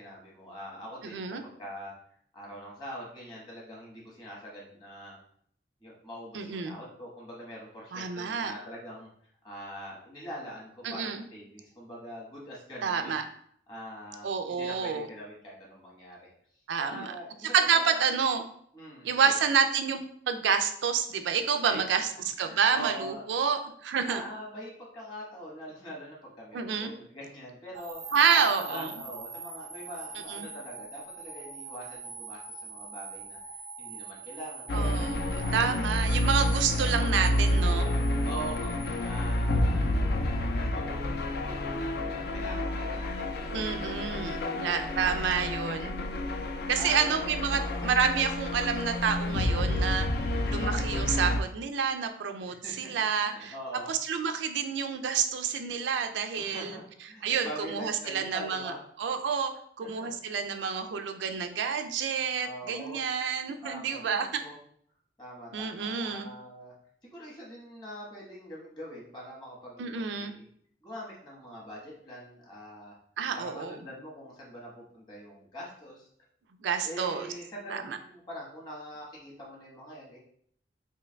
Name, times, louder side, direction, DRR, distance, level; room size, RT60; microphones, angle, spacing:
voice 1, 0.0-1.9 2.3-5.2 5.8-9.1 9.4-13.2 13.7-16.3 16.8-18.0 18.7-19.3 21.7-21.9 22.1-23.2 24.1-33.4 33.8-35.7 37.8-38.0 38.2-40.1 40.5-43.6 44.9-45.2 46.1-46.4 46.7-47.9 50.2-50.6 52.5-53.9 56.3-58.9 59.8-60.1 62.4-63.0 63.6-64.5 65.2-66.7 67.0-70.4 70.8-72.9 73.3-76.1 76.8-80.2, equal, 25° left, -4 dB, 1.2 m, -43 dB
voice 2, 1.0-1.4 6.3-6.7 7.9-8.5 10.8-11.2 12.8-13.2 14.2-15.1 16.7-17.1 17.5-18.4 19.0-22.1 22.4-24.2 26.5-26.9 28.1-28.9 30.3-30.5 34.7-37.9 43.5-45.9 46.7-50.1 50.4-53.5 53.9-56.8 57.2-58.7 59.0-59.5 59.8-64.4 65.5-66.3 69.8-70.3 73.2-73.8 76.6-77.3 77.7-78.0, right 6 dB, 80° right, 7 dB, 0.4 m, -29 dB
sound 1, 27.7-39.9, right 4 dB, 25° right, 0.5 m, -44 dB
sound 2, 34.7-51.4, left 1 dB, 55° left, 0.3 m, -29 dB
4.5 x 3.0 x 2.2 m, 0.64 s
head